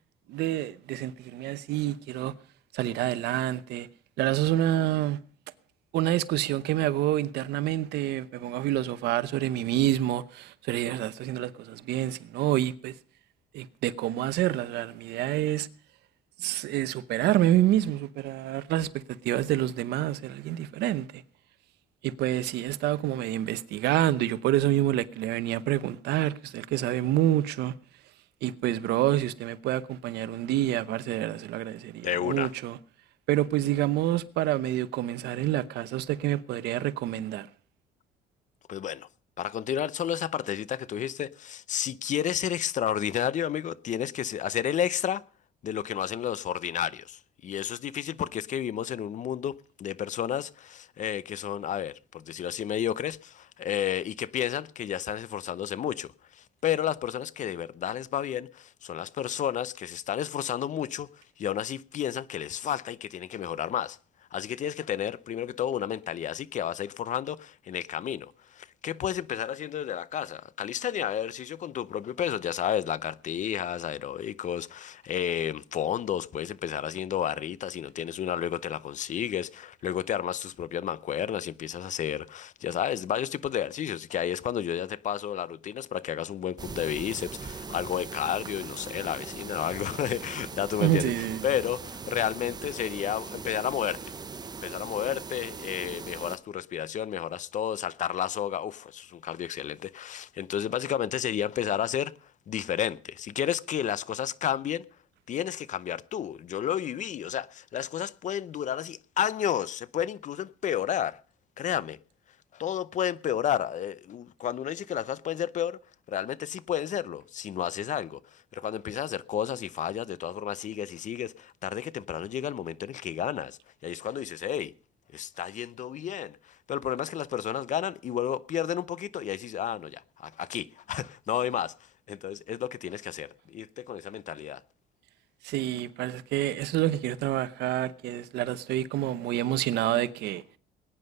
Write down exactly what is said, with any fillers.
de, de sentirme así, quiero salir adelante. La verdad, eso es una, una discusión que me hago internamente, me pongo a filosofar sobre mí mismo, sobre de verdad estoy haciendo las cosas bien, si no, y pues de, de cómo hacerlas. O sea, mi idea es eh, superarme a mí mismo, superar las expectativas de los demás, ser alguien diferente. Y pues sí, he estado como medio investigando y yo por eso mismo le, le venía a preguntar, que usted es el que sabe mucho. Y pues, bro, si usted me puede acompañar un día, parce, de verdad se lo agradecería De una. mucho. Pero pues digamos, para medio comenzar en la casa, ¿usted qué me podría recomendar? Pues bueno, para continuar solo esa partecita que tú dijiste, si quieres ser extraordinario, amigo, tienes que se- hacer el extra de lo que no hacen los ordinarios. Y eso es difícil porque es que vivimos en un mundo de personas eh, que son, a ver, por decirlo así, mediocres eh, y que piensan que ya están esforzándose mucho. Pero las personas que de verdad les va bien son las personas que se están esforzando mucho y aún así piensan que les falta y que tienen que mejorar más. Así que tienes que tener, primero que todo, una mentalidad así que vas a ir forjando en el camino. ¿Qué puedes empezar haciendo desde la casa? Calistenia, ejercicio con tu propio peso, ya sabes, lagartijas, aeróbicos, eh, fondos, puedes empezar haciendo barritas, si no tienes una, luego te la consigues, luego te armas tus propias mancuernas y empiezas a hacer, ya sabes, varios tipos de ejercicios, y que ahí es cuando yo ya te paso las rutinas para que hagas un buen curl de bíceps, algo de cardio, y no sé, la vecina o algo, ya tú me Sí, entiendes, sí. pero realmente sería empezar a moverte empezar a moverte, eh, mejoras tu respiración, mejoras todo, saltar la soga, uff, eso es un cardio excelente. Entonces, básicamente sería empezar a ser diferente. Si quieres que las cosas cambien, tienes que cambiar tú. Yo lo viví, o sea, las cosas pueden durar así años, se pueden incluso empeorar, créame. Todo puede empeorar. eh, Cuando uno dice que las cosas pueden ser peor, realmente sí pueden serlo, si no haces algo. Pero cuando empiezas a hacer cosas y fallas, de todas formas sigues y sigues, tarde que temprano llega el momento en el que ganas. Y ahí es cuando dices, hey, está yendo bien. Pero el problema es que las personas ganan y luego pierden un poquito y ahí sí dices, ah, no, ya, a- aquí, no doy más. Entonces es lo que tienes que hacer, irte con esa mentalidad. Sí, parece que eso es lo que quiero trabajar, que es, la verdad estoy como muy emocionado de que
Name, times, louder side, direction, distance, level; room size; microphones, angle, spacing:
voice 1, 0.3-2.3 2.7-3.9 4.2-5.2 5.9-12.9 13.5-15.7 16.4-21.2 22.0-27.7 28.4-32.8 33.3-37.5 90.8-91.4 135.4-140.4, right 13 dB, 80° right, 0.9 m, -27 dB
voice 2, 32.0-32.5 38.7-39.1 39.4-45.2 45.6-61.1 61.4-64.0 64.3-91.1 91.4-94.1 94.6-102.1 102.5-104.8 105.3-111.2 111.6-112.0 112.5-115.8 116.1-124.7 125.1-131.7 132.1-134.6, left 10 dB, 45° left, 0.7 m, -31 dB
sound 1, 86.6-96.4, right 5 dB, 25° right, 0.9 m, -40 dB
20.0 x 9.9 x 5.3 m
cardioid pair, 110°, 17 cm